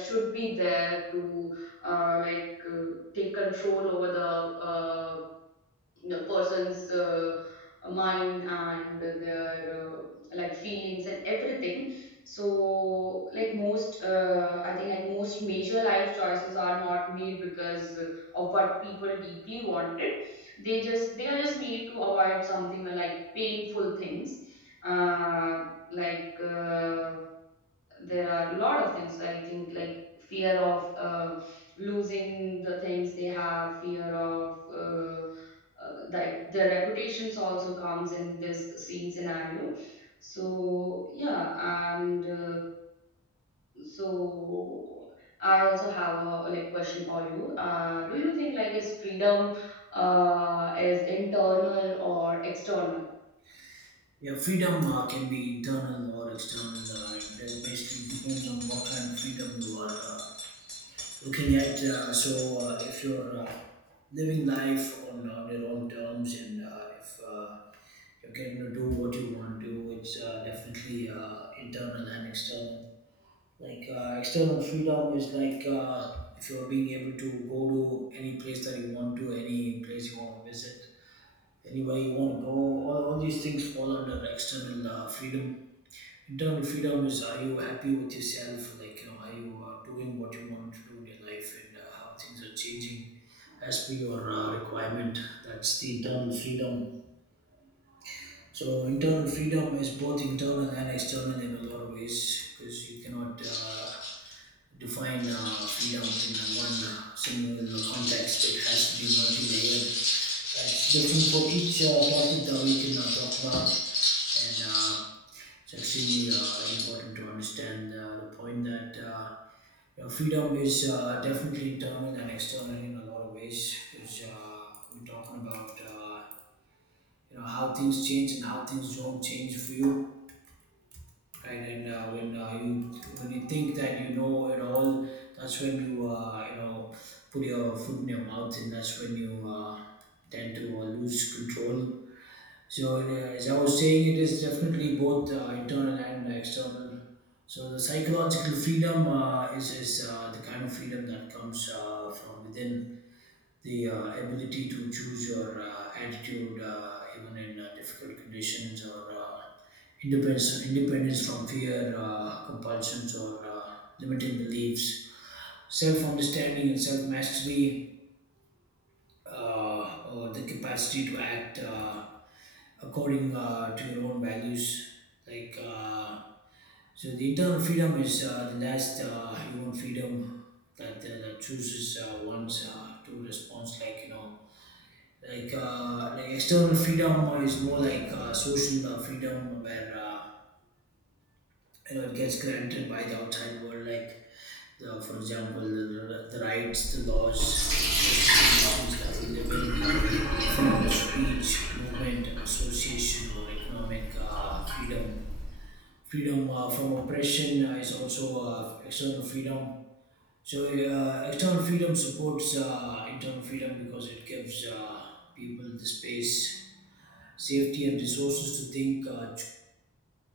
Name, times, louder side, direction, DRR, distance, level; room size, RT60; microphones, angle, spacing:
voice 1, 0.0-5.2 6.0-18.1 18.3-24.3 24.8-27.2 27.9-29.9 30.3-35.5 35.8-39.9 40.2-42.6 43.7-45.0 45.4-53.0, equal, 55° left, -8 dB, 1.4 m, -30 dB
voice 2, 53.5-53.9 54.2-60.3 60.8-63.6 64.1-67.6 67.9-72.9 73.6-80.8 81.0-81.3 81.6-85.5 85.9-93.0 93.3-96.9 97.9-113.8 114.3-115.0 115.3-119.3 120.0-126.3 127.3-130.1 131.3-139.9 140.3-147.0 147.5-152.8 153.2-153.3 153.6-167.9 169.3-172.1 172.3-174.9 175.3-176.2 176.5-180.4 180.8-184.9 185.2-190.3 191.9-205.2 205.6-205.8 206.1-209.8 210.4-216.6 217.0-219.4, right 2 dB, 50° right, 0 dB, 0.5 m, -32 dB
sound 1, 56.3-62.9, right 1 dB, 5° left, 1.0 m, -40 dB
sound 2, 103.4-104.3 105.2-107.0 107.7-115.0 115.8-116.8, left 1 dB, 75° left, 0.7 m, -29 dB
Sink (filling or washing), 196.7-205.5, equal, 20° right, 0.8 m, -28 dB
2.6 x 2.5 x 2.2 m, 0.91 s
head